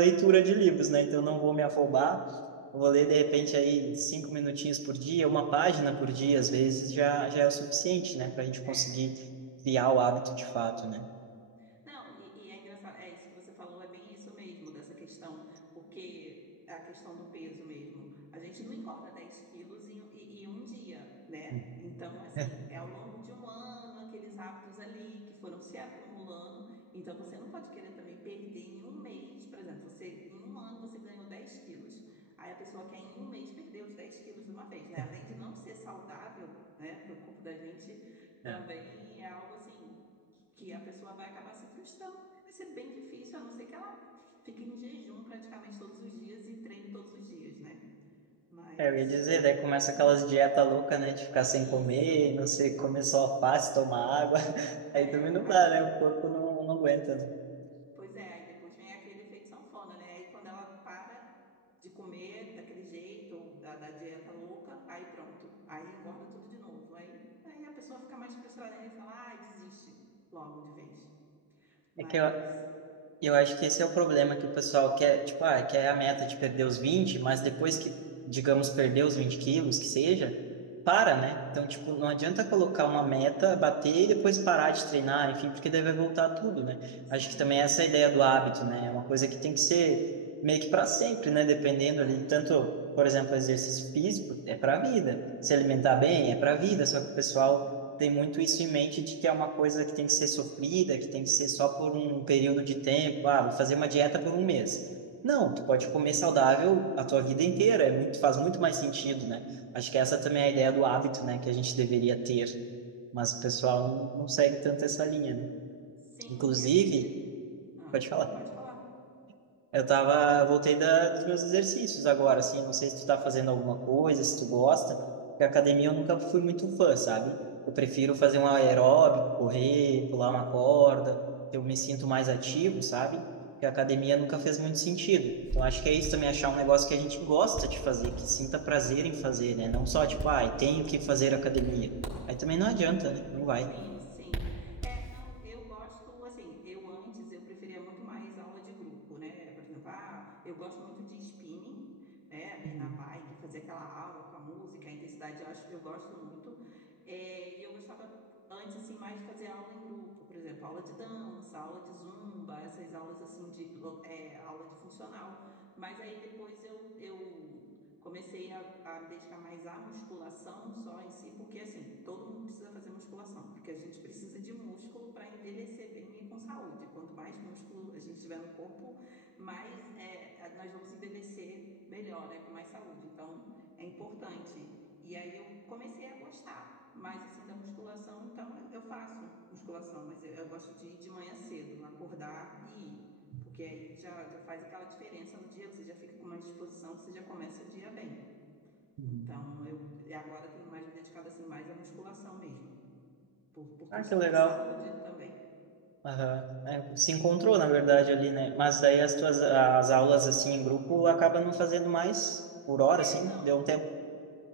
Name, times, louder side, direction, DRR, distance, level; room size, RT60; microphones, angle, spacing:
voice 1, 0.0-2.2 2.7-9.2 9.6-11.1 21.5-21.6 22.4-22.5 35.0-35.1 38.4-38.5 48.8-57.4 72.1-72.4 73.2-77.9 78.3-80.4 80.9-90.1 90.4-97.7 98.0-104.9 105.2-109.5 109.7-112.5 113.1-115.5 116.3-117.0 117.9-118.3 119.7-125.0 125.4-127.4 127.7-131.2 131.5-133.2 133.6-141.9 142.3-143.7 152.8-152.9 193.3-193.4 199.0-199.3 203.9-204.5 206.0-213.8, right 8 dB, 90° right, 9 dB, 0.8 m, -27 dB
voice 2, 3.2-3.6 8.6-9.0 11.6-40.0 40.3-42.2 42.5-47.8 48.5-49.3 49.9-50.1 51.5-52.3 54.9-55.7 58.0-61.3 61.8-70.0 70.3-71.1 71.6-72.5 87.1-87.6 92.0-92.3 116.1-117.2 117.8-118.8 143.7-158.2 158.5-167.7 168.0-183.5 183.8-184.8 185.0-193.0 193.4-198.2 199.0-202.8 203.5-205.4 213.0-213.7, equal, 5° right, -3 dB, 2.5 m, -48 dB
Hands, 135.2-145.5, right 1 dB, 25° right, 1.7 m, -39 dB
18.5 x 13.0 x 6.0 m, 2.5 s
wide cardioid pair, 140°, 45 cm